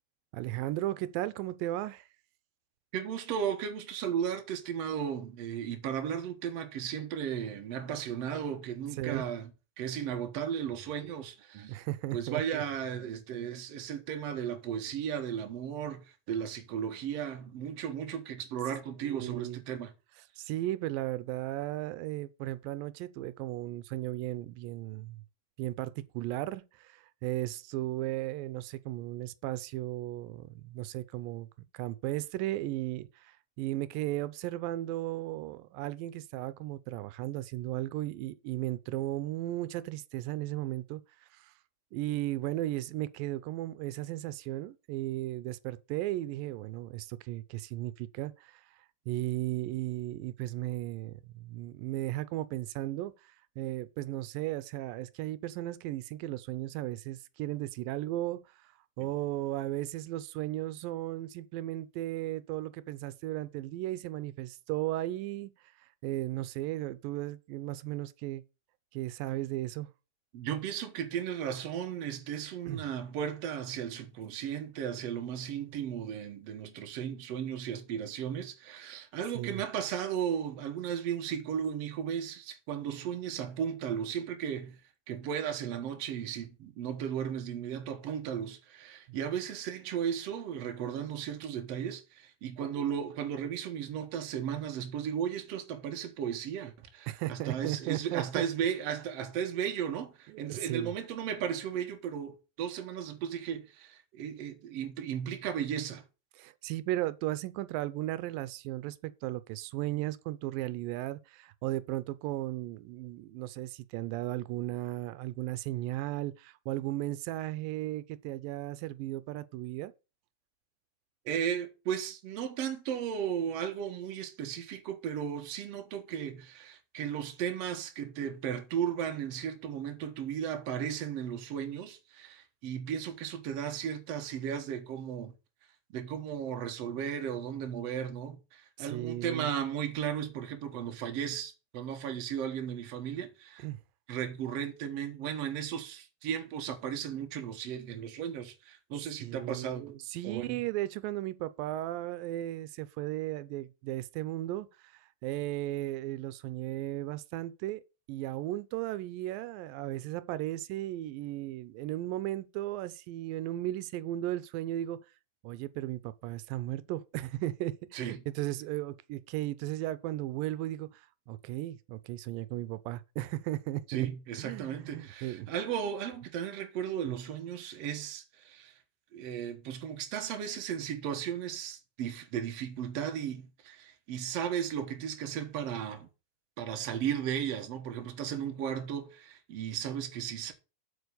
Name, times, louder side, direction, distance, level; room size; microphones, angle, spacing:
voice 1, 0.3-2.1 9.0-9.2 11.7-12.6 19.0-19.6 20.4-25.2 25.6-31.5 31.7-41.0 41.3-41.5 41.9-48.6 49.1-58.4 59.0-65.5 66.0-68.4 68.9-69.9 72.7-72.8 79.4-79.6 97.1-98.4 100.3-100.9 106.4-119.9 138.8-139.5 143.6-143.8 149.2-157.8 158.1-165.0 165.4-174.1 174.4-175.5, right 15 dB, 90° right, 2.4 m, -35 dB
voice 2, 2.9-9.5 9.8-11.8 12.1-19.9 59.0-59.1 70.3-84.8 85.1-106.0 121.3-135.3 135.9-143.6 144.1-150.0 150.2-150.6 167.9-168.2 173.9-178.8 179.1-186.1 186.6-190.5, right 9 dB, 60° right, 2.0 m, -35 dB
8.0 x 5.2 x 6.9 m
omnidirectional pair, 4.0 m